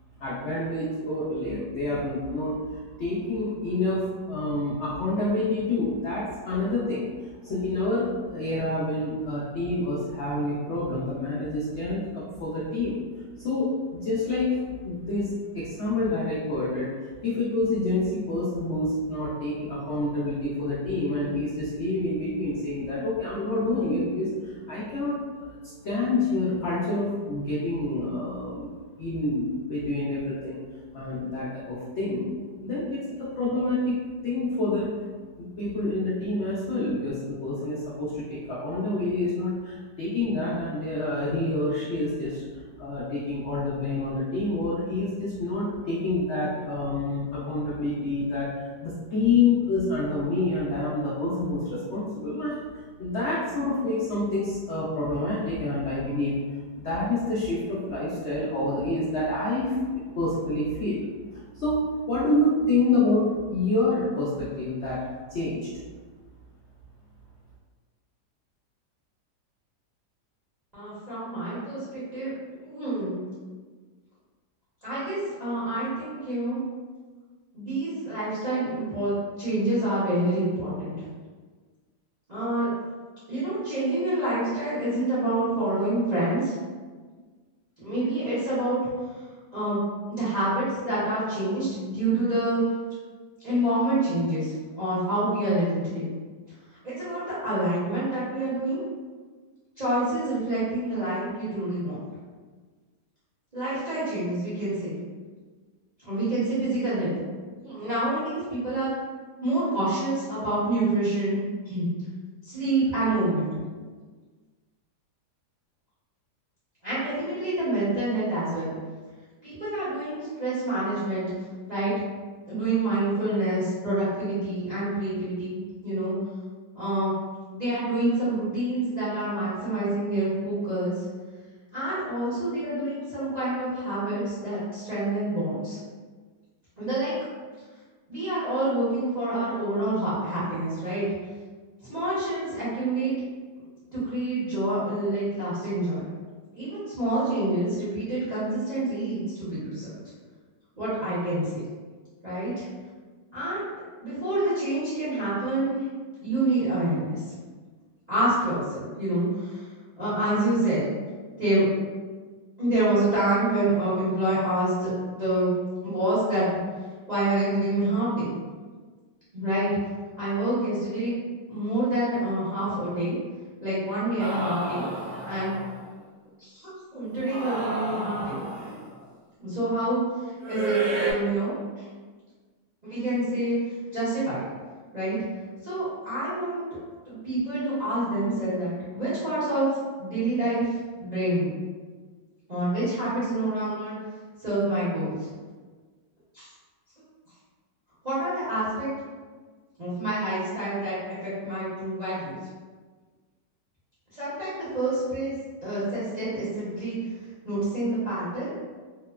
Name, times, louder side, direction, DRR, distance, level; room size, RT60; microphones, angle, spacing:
voice 1, 0.2-7.1 7.4-13.0 13.4-14.6 14.8-28.7 29.0-30.6 30.9-32.3 32.6-33.9 34.2-34.9 35.4-52.6 53.0-56.3 56.7-59.8 60.1-61.0 61.3-65.7, left 2 dB, 70° left, -8 dB, 0.6 m, -28 dB
voice 2, 70.7-72.3 72.6-73.2 74.8-76.6 77.5-81.1 82.3-82.7 83.3-86.6 87.8-88.8 89.5-92.6 93.4-96.1 96.8-98.8 99.8-102.1 103.5-105.0 106.0-107.1 107.6-108.9 109.4-111.9 112.4-113.6 116.8-118.7 119.4-121.3 121.7-121.9 122.5-126.1 126.7-127.1 127.5-131.0 131.7-135.8 136.8-137.1 138.1-141.0 141.8-143.1 143.9-146.1 146.5-149.9 150.8-151.5 152.2-152.6 153.3-153.6 154.0-155.8 156.2-157.2 158.1-159.7 160.0-160.8 161.4-161.7 162.6-165.5 165.8-166.6 167.1-168.3 169.3-169.7 170.2-171.2 171.5-173.1 173.6-174.8 175.2-175.5 176.4-178.3 179.4-181.9 182.8-183.6 183.9-184.4 184.9-185.2 185.6-186.6 187.1-189.7 190.0-190.7 191.0-191.5 192.5-193.9 194.4-195.3 196.3-196.5 198.0-198.9 199.8-201.0 201.2-202.4 204.1-205.3 205.6-207.0 207.4-208.5, right 1 dB, 35° right, -13 dB, 0.7 m, -27 dB
sound 1, 174.2-175.8 177.1-178.9 180.4-181.1, right 3 dB, 65° right, 1.1 m, -30 dB
2.9 x 2.0 x 2.3 m, 1.4 s
omnidirectional pair, 1.8 m